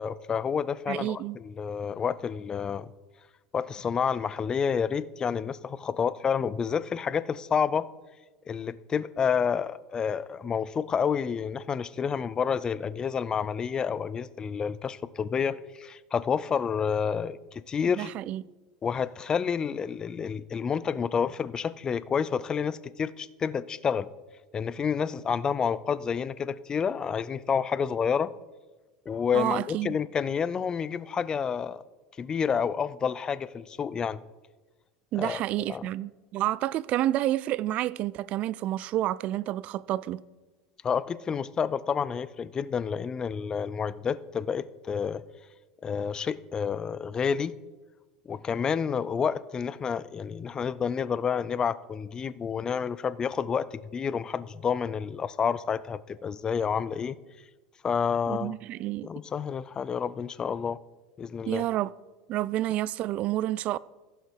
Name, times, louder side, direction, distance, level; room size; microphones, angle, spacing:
voice 1, 0.0-2.9 3.5-7.9 8.5-18.1 18.8-24.1 24.5-28.3 29.1-31.8 32.2-34.2 35.2-35.4 35.7-35.9 40.8-45.2 45.8-47.5 48.3-57.2 57.8-58.5 59.0-60.8 61.2-61.7, left 6 dB, 25° left, 0.4 m, -29 dB
voice 2, 0.9-1.4 17.9-18.4 29.3-30.0 35.1-40.2 58.3-59.1 61.5-61.9 62.3-63.8, right 14 dB, 45° right, 0.3 m, -29 dB
15.5 x 5.7 x 4.6 m
supercardioid pair, 130°, 3 cm